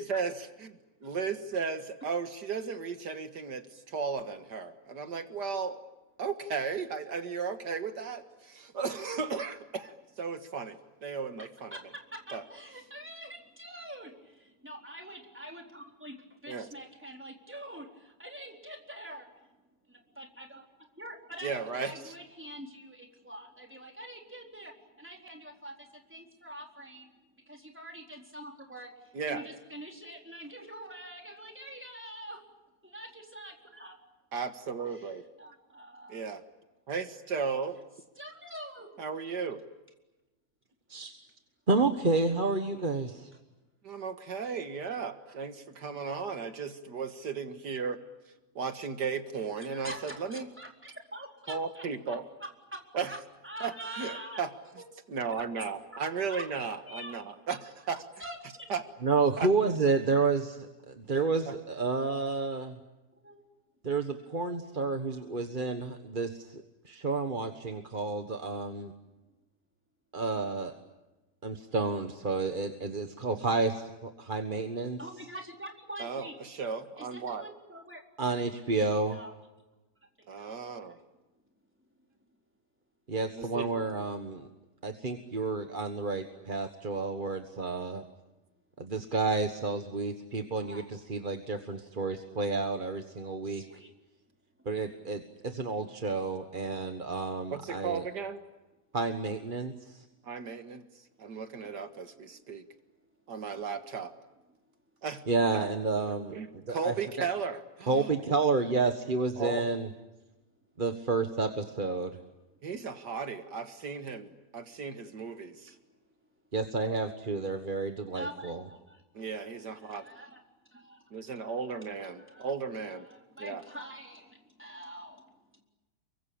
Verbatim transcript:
says, Liz says, oh, she doesn't reach anything that's taller than her. And I'm like, well, okay. I, and you're okay with that? So it's funny. They would make fun of me. But. I mean, dude. No, I would I would probably fist smack kind of like, dude, I didn't get there. But I don't, you're, but yeah, I, right. I would hand you a cloth. I'd be like, I didn't get there. And I'd hand you a cloth. I said, thanks for offering, because you've already did some of the work. Yeah. And you just finish it, and I'd give you a rag. I'd be like, here you go. Knock your socks off. Absolutely. Uh, yeah. Hey, Sto. Sto. How are you? I'm okay. How are you guys? I'm okay, yeah. Thanks for coming on. I just was sitting here watching gay porn, and I said, let me call people. No, I'm not. I'm really not. I'm not. No, who was it? There was, there was, uh, there was a porn star who was in this show I'm watching called, um, uh, I'm stoned, so it, it it's called High High Maintenance. Oh my gosh, it's on oh, a show on what? On H B O. Oh. Yeah, it's the one where um I think you're on the right path, Joel, where it's uh this guy sells weed to people and you get to see like different stories play out every single week. But it, it it's an old show, and um what's it I, called again? High Maintenance. High Maintenance. I'm looking it up as we speak on my laptop. Yeah, and um Colby Keller. Colby Keller, yes, he was oh. in the first episode. He's a hottie. I've seen him. I've seen his movies. Yes, I have too. They're very delightful. Yeah, he's a hot. He's an older man. Older man. Yeah.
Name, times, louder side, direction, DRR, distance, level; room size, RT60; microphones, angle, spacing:
voice 1, 0.0-5.8 6.2-11.8 12.3-12.4 16.5-16.7 21.4-22.1 29.1-29.4 34.3-35.2 36.1-36.4 36.9-37.8 39.0-39.6 43.8-48.0 48.6-50.5 51.5-52.2 52.9-53.1 53.6-54.5 55.1-58.0 58.7-58.8 59.4-59.5 61.5-61.6 76.0-77.4 80.3-81.0 83.4-83.7 97.5-98.4 100.2-102.6 103.3-104.1 105.0-105.2 105.5-105.7 106.3-108.1 109.4-109.7 112.6-115.8 119.1-120.0 121.1-123.1 123.4-123.6, right 5 dB, 75° right, 8 dB, 2.3 m, -35 dB
voice 2, 12.1-19.5 19.9-20.6 21.0-27.1 27.5-32.4 32.8-34.0 34.9-36.2 38.2-38.9 45.9-46.2 49.6-52.8 53.1-53.2 53.4-54.5 54.8-54.9 55.6-55.7 56.3-56.5 56.9-57.2 57.5-57.6 58.2-58.7 63.2-63.4 75.0-76.4 77.0-78.0 78.7-79.3 80.3-80.5 80.9-81.0 90.6-90.8 93.4-93.9 94.6-94.7 102.3-102.4 114.7-114.8 115.7-115.8 118.1-119.5 119.8-120.4 120.7-121.5 122.2-122.5 122.8-125.6, right 1 dB, 5° right, 2 dB, 4.2 m, -45 dB
voice 3, 41.7-43.3 59.0-62.8 63.8-68.9 70.1-70.7 71.4-75.0 78.2-79.2 83.1-84.5 84.8-88.0 88.8-93.6 94.6-98.0 98.9-100.0 105.3-107.3 107.9-109.9 110.8-112.2 116.5-118.6, right 3 dB, 30° right, 6 dB, 1.5 m, -30 dB
29.0 x 24.0 x 8.6 m, 1.0 s
omnidirectional pair, 1.8 m